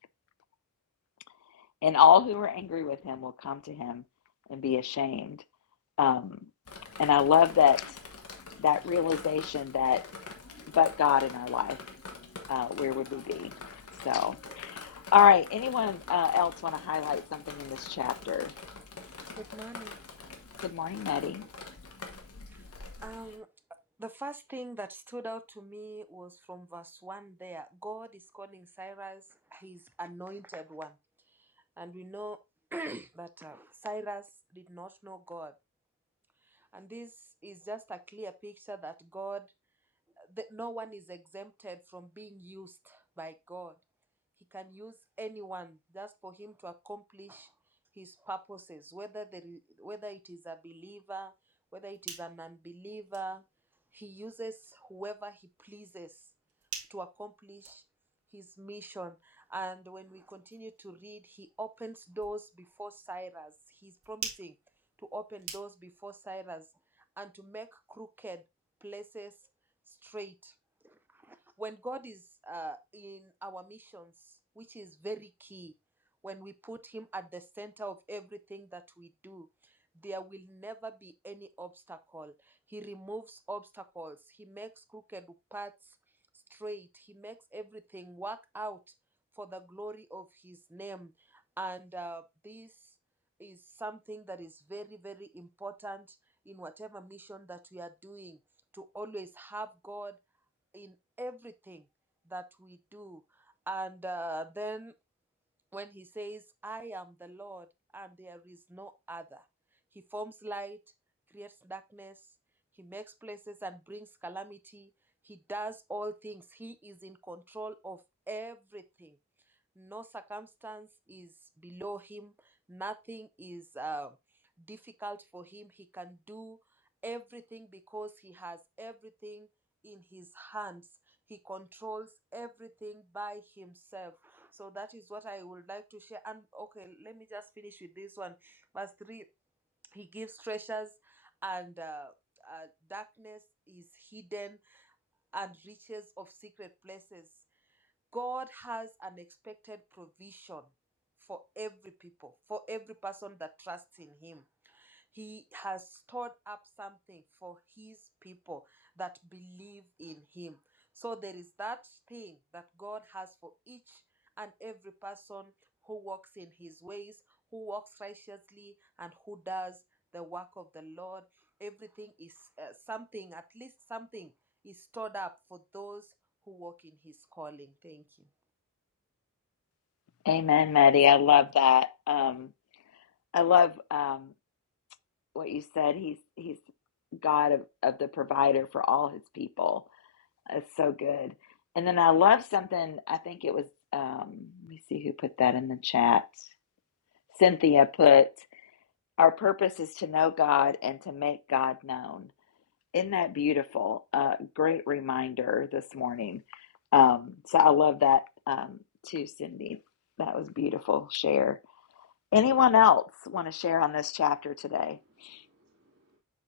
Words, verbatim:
And all who are angry with him will come to him and be ashamed. Um, and I love that that realization that but God in our life, uh, where would we be? So, all right. Anyone uh, else want to highlight something in this chapter? Good morning. Good morning, Maddie. Um, the first thing that stood out to me was from verse one there. God is calling Cyrus his anointed one. And we know that uh, Cyrus did not know God. And this is just a clear picture that God, that no one is exempted from being used by God. He can use anyone just for him to accomplish his purposes, whether there is, whether it is a believer, whether it is an unbeliever. He uses whoever he pleases to accomplish his mission. And when we continue to read, he opens doors before Cyrus. He's promising to open doors before Cyrus and to make crooked places straight. When God is uh, in our missions, which is very key, when we put him at the center of everything that we do, there will never be any obstacle. He removes obstacles. He makes crooked paths straight. He makes everything work out for the glory of his name. And uh, this is something that is very, very important in whatever mission that we are doing, to always have God in everything that we do. And uh, then when he says, I am the Lord and there is no other. He forms light, creates darkness, he makes places and brings calamity. He does all things. He is in control of everything. No circumstance is below him. Nothing is uh, difficult for him. He can do everything because he has everything in his hands. He controls everything by himself. So that is what I would like to share. And okay, let me just finish with this one. Verse three, he gives treasures and uh, uh, darkness is hidden and riches of secret places. God has unexpected provision for every people, for every person that trusts in him. He has stored up something for his people that believe in him. So there is that thing that God has for each and every person who walks in his ways, who walks righteously, and who does the work of the Lord. Everything is uh, something, at least something is stored up for those who walk in his calling. Thank you. Amen, Maddie. I love that. Um, I love um, what you said. He's he's God of, of the provider for all his people. It's so good. And then I love something. I think it was, um, let me see who put that in the chat. Cynthia put, our purpose is to know God and to make God known. Isn't that beautiful? Uh, great reminder this morning. Um, so I love that um, too, Cindy. That was beautiful. Share. Anyone else want to share on this chapter today?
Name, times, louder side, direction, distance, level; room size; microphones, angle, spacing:
voice 1, 1.8-4.0 4.5-5.4 6.0-6.4 7.0-8.0 8.6-10.1 10.8-11.8 12.5-13.5 14.0-18.5 20.6-21.4 180.3-182.5 183.3-184.3 185.4-186.6 187.2-189.8 190.5-191.3 191.8-193.7 193.9-196.2 197.4-198.3 199.2-202.3 202.9-206.4 206.9-208.8 209.0-209.8 210.2-211.6 212.3-215.0 215.2-215.4, left 8 dB, 70° left, 0.3 m, -25 dB
Drip, 6.7-23.4, left 4 dB, 85° left, 1.2 m, -46 dB
voice 2, 19.4-20.0 22.5-22.7 23.0-23.5 24.0-29.2 29.5-31.0 31.3-31.5 31.8-32.4 32.7-34.3 34.5-35.5 36.5-39.5 40.2-43.7 44.5-47.5 48.0-51.3 51.7-53.4 53.9-56.2 56.9-57.8 58.3-64.6 65.0-66.7 67.2-68.4 68.8-69.3 69.9-70.5 70.8-75.7 76.2-86.0 86.5-88.8 89.4-92.8 93.4-96.2 96.5-98.4 98.7-100.2 100.7-101.9 102.2-104.9 105.7-107.7 107.9-109.4 109.9-110.8 111.3-112.2 112.8-114.9 115.2-118.0 118.3-119.2 119.8-124.2 124.6-126.6 127.0-129.5 129.8-139.3 139.9-144.9 145.3-147.3 148.1-150.7 151.3-164.0 164.4-165.5 165.8-167.2 167.5-169.8 170.1-171.2 171.6-174.3 174.6-176.1 176.5-178.0, right 2 dB, 10° right, 0.4 m, -43 dB
sound 1, 51.7-66.1, right 7 dB, 80° right, 1.5 m, -49 dB
voice 3, 214.3-216.2, right 1 dB, 50° right, 2.2 m, -67 dB
7.2 x 4.9 x 2.6 m
head